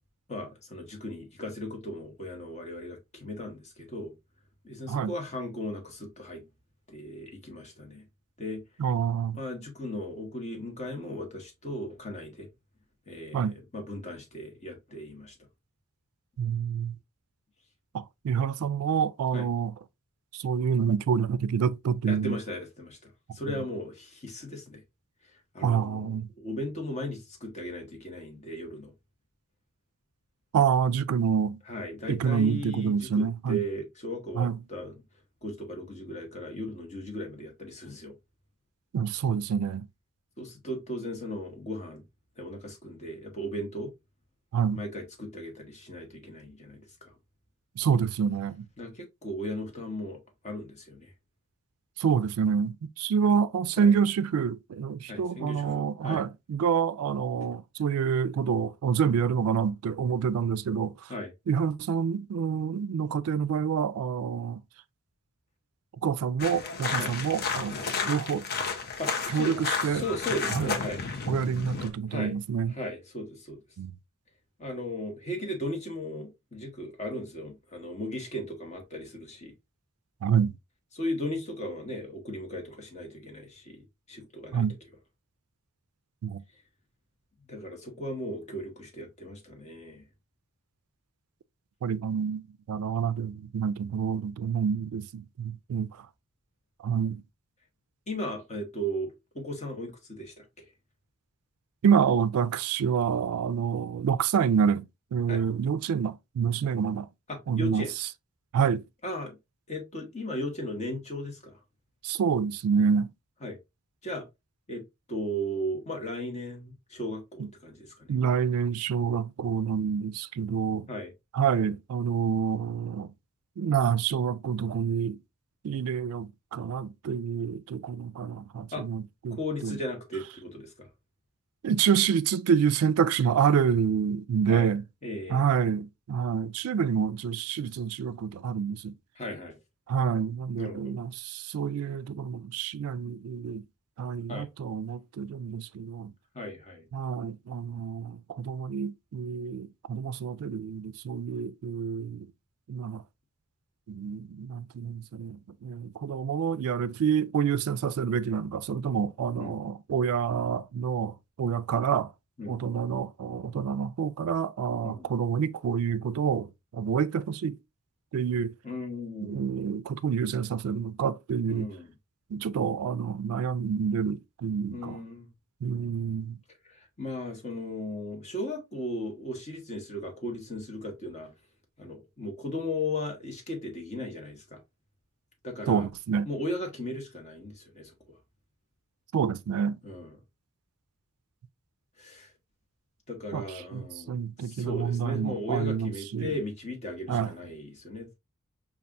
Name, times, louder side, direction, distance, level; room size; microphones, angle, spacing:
voice 1, 0.3-4.1 4.6-6.4 6.9-8.0 8.4-8.6 9.3-12.5 13.1-15.3 19.3-19.5 22.1-24.8 25.5-28.9 31.7-34.9 35.4-38.1 40.4-42.0 42.4-43.9 44.7-47.1 48.8-50.2 50.4-51.1 53.8-53.9 55.1-56.2 57.4-57.5 61.1-61.3 67.0-67.1 67.7-67.8 69.0-69.6 69.9-71.0 72.1-72.3 72.7-73.6 74.6-79.5 80.9-84.6 87.5-90.0 98.1-100.6 105.3-105.4 107.3-107.9 109.0-109.4 109.7-111.6 113.4-113.6 114.0-114.3 114.7-118.2 120.9-121.1 128.7-128.8 129.4-130.9 134.4-134.7 135.0-135.4 139.2-139.6 140.6-140.9 144.3-144.5 146.3-146.9 159.4-159.5 162.4-162.6 164.8-165.1 168.6-169.5 171.5-171.9 174.7-175.3 176.7-181.3 181.8-184.6 185.4-185.9 186.2-187.9 189.8-190.1 192.0-192.3 193.1-198.2, left 1 dB, 30° left, 1.3 m, -36 dB
voice 2, 8.8-9.4 13.3-13.6 16.4-17.0 17.9-19.7 20.3-22.4 23.5-23.6 25.6-26.3 30.5-31.6 32.1-33.6 34.4-34.6 38.9-39.9 44.5-44.8 47.8-48.7 52.0-61.1 61.5-64.6 66.0-68.5 69.3-70.0 70.5-70.8 71.3-72.8 73.8-73.9 80.2-80.5 84.5-84.8 86.2-86.4 91.8-96.1 96.8-97.2 101.8-107.1 107.5-107.8 108.5-108.8 112.0-113.1 117.4-117.5 118.1-120.9 121.3-123.1 123.6-125.2 125.6-129.8 131.6-134.8 135.3-138.9 139.9-143.6 144.0-146.1 146.9-152.3 152.7-153.0 153.9-162.1 162.5-167.6 168.1-168.5 169.2-171.7 172.3-175.0 175.6-176.4 185.7-186.3 189.1-189.8 193.3-193.4 193.7-196.3 197.1-197.3, right 7 dB, 80° right, 0.3 m, -28 dB
sound 1, 66.4-71.9, left 5 dB, 45° left, 0.7 m, -32 dB
5.3 x 2.5 x 2.5 m
head